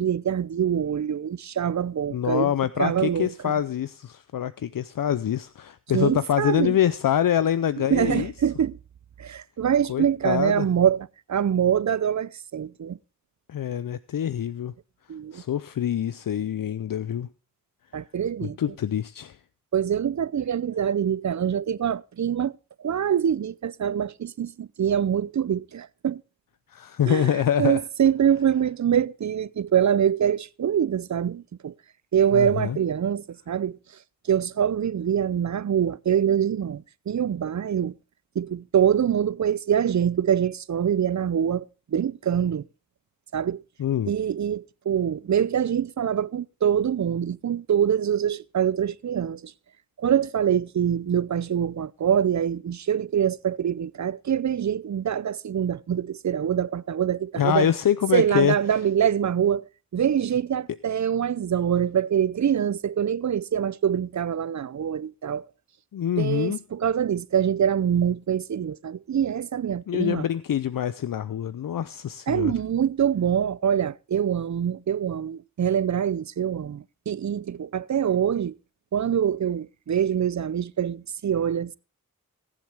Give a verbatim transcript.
Gente, ardia o olho, inchava a boca, eu Não, mas pra ficava que que eles louca. fazem isso? Pra que que eles fazem isso? A pessoa Quem tá fazendo sabe? aniversário, ela ainda ganha isso? Vai explicar, né? A Coitada. moda, a moda adolescente, né? É, né? Terrível. Sofri isso aí ainda, viu? Muito Acredito. triste. Pois eu nunca tive amizade rica, não. Já tive uma prima quase rica, sabe? Mas que se sentia muito rica. Eu sempre fui muito metida e, tipo, ela meio que era excluída, sabe? Tipo, eu era uma Aham. criança, sabe? Que eu só vivia na rua, eu e meus irmãos. E o bairro, tipo, todo mundo conhecia a gente, porque a gente só vivia na rua brincando, sabe? Hum. E, e, tipo, meio que a gente falava com todo mundo e com todas as outras, as outras crianças. Quando eu te falei que meu pai chegou com a corda e aí encheu de criança para querer brincar, é porque veio gente da, da segunda rua, da terceira rua, da quarta rua, da quinta rua, Ah, da, eu sei como é sei que lá, da, é. da milésima rua, veio gente até umas horas para querer criança que eu nem conhecia, mas que eu brincava lá na hora e tal. Pense Uhum. por causa disso, que a gente era muito conhecido, sabe? E essa minha Eu já prima brinquei demais assim na rua. Nossa é Senhora. muito bom. Olha, eu amo, eu amo relembrar isso, eu amo. E, e, tipo, até hoje, quando eu vejo meus amigos, que a gente se olha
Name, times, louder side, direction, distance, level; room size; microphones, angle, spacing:
voice 1, 0.0-3.5 5.9-6.8 7.9-8.8 9.2-13.0 15.1-15.4 17.9-18.6 19.7-22.5 22.8-26.2 27.1-31.7 32.1-33.8 34.3-37.9 38.4-42.6 43.3-43.6 44.1-49.5 50.0-57.7 58.1-65.4 66.2-70.2 72.3-78.5 78.9-81.8, right 9 dB, 55° right, 0.6 m, -24 dB
voice 2, 2.1-8.3 9.9-10.7 13.5-14.7 15.3-17.3 18.4-19.4 26.7-27.8 32.3-32.8 43.8-44.1 57.3-58.5 65.9-66.6 69.9-72.5, left 10 dB, 70° left, 0.5 m, -25 dB
20.0 x 7.5 x 3.5 m
cardioid pair, 45°, 34 cm